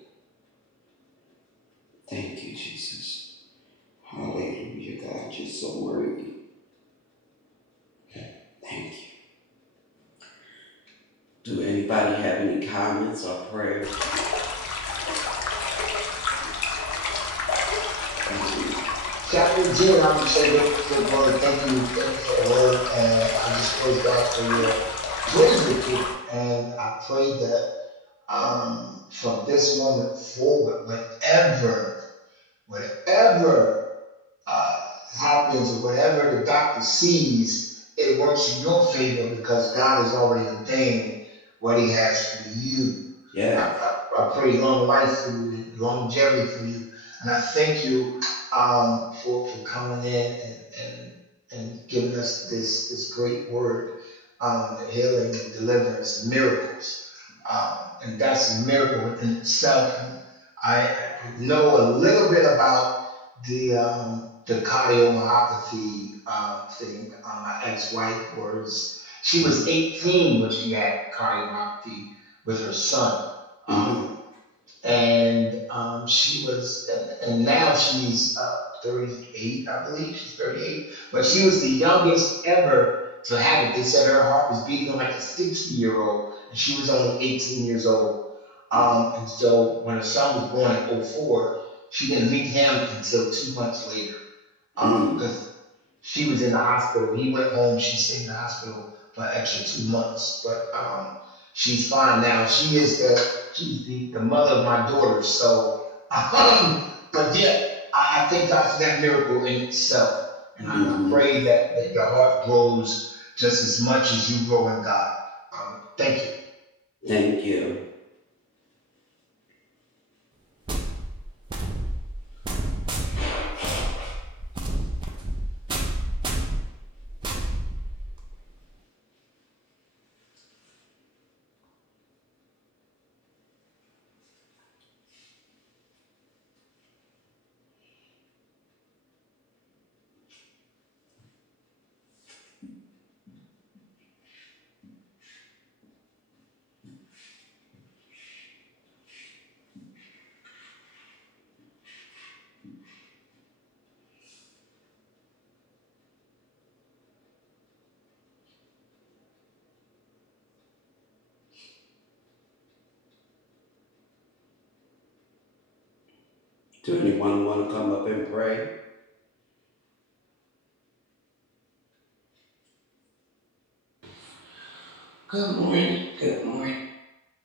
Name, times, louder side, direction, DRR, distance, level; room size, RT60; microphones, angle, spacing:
voice 1, 2.1-3.2 4.0-6.3 8.1-8.3 8.6-9.1 10.4-10.7 11.4-13.9 18.3-18.8 43.3-43.6 69.4-69.5 73.7-74.1 88.7-88.9 94.8-95.2 110.6-111.2 117.0-117.8 122.5-122.7 123.0-124.1 142.6-142.7 143.3-143.4 144.3-144.4 145.2-145.4 146.8-147.3 148.1-148.4 149.1-149.3 149.8-149.9 150.5-151.0 151.8-152.3 152.6-153.0 161.5-161.7 166.8-168.6, left 2 dB, 30° left, -6 dB, 0.6 m, -28 dB
sound 1, 13.8-26.1, left 4 dB, 80° left, 0.3 m, -28 dB
voice 2, 19.2-24.7 25.3-27.6 28.3-31.9 32.7-33.7 34.5-37.6 38.0-41.1 41.6-43.0 43.5-51.1 51.5-54.1 54.4-60.1 60.6-62.8 63.4-64.2 64.5-72.0 72.4-73.1 73.6-74.0 74.8-78.6 78.8-82.9 83.2-88.1 88.7-91.5 91.9-94.2 94.8-95.3 96.0-98.8 99.1-101.1 101.5-103.2 103.5-105.6 106.1-106.7 107.1-107.5 107.9-110.1 110.6-115.1 115.5-116.3, equal, 55° right, -9 dB, 1.1 m, -22 dB
sound 2, 120.7-128.3, right 1 dB, 20° right, 0.3 m, -29 dB
voice 3, 175.3-176.7, right 1 dB, 80° right, -4 dB, 0.5 m, -25 dB
2.5 x 2.3 x 3.3 m, 0.97 s
head